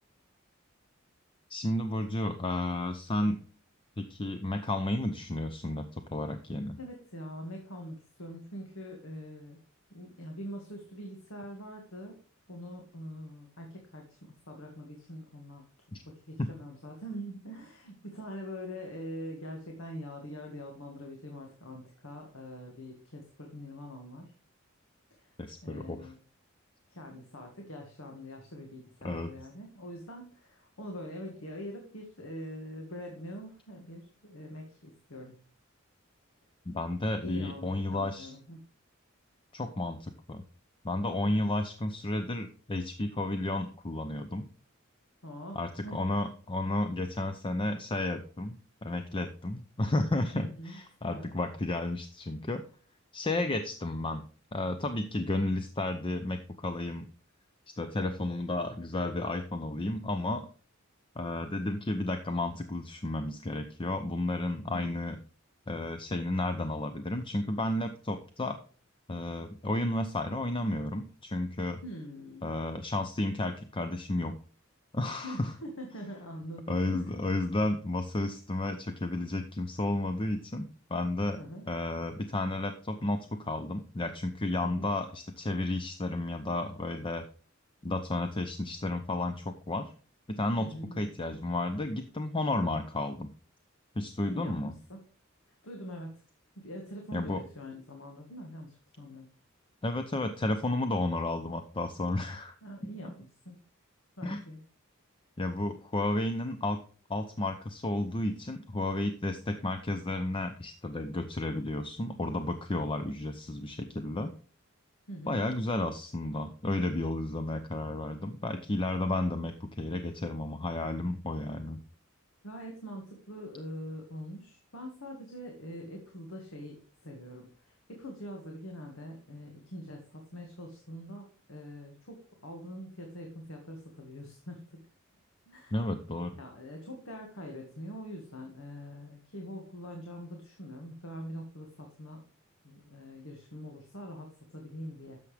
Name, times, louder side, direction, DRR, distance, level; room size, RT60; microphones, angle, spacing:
voice 1, 1.5-3.4 4.0-6.8 15.9-16.0 16.4-16.5 25.4-26.1 29.0-29.3 36.7-38.3 39.5-40.4 40.8-44.4 45.5-52.6 53.1-54.2 54.5-57.1 57.7-60.5 61.2-65.2 65.7-68.6 69.1-71.8 72.4-74.4 74.9-75.5 76.7-81.4 81.7-87.3 87.8-89.9 90.3-90.7 91.0-93.3 94.0-94.7 97.1-97.4 99.8-102.6 104.2-104.4 105.4-106.8 107.1-114.3 115.3-121.8 135.7-136.4, left 2 dB, 25° left, 8 dB, 0.7 m, -32 dB
voice 2, 6.8-9.6 9.9-12.2 12.5-14.2 14.5-15.6 16.1-24.3 25.1-25.3 25.6-26.2 26.9-35.4 37.2-38.6 45.2-46.0 50.3-50.8 51.1-51.3 64.7-64.9 71.8-72.5 75.2-77.1 81.4-81.6 84.6-84.9 90.6-91.0 94.2-94.5 94.9-95.0 95.6-96.2 96.6-99.3 102.6-103.7 104.2-104.6 115.1-115.5 122.4-126.8 127.0-134.8 135.5-135.8 136.4-142.2 142.6-145.2, equal, 80° left, 2 dB, 1.9 m, -43 dB
11.0 x 7.2 x 3.3 m, 0.41 s
head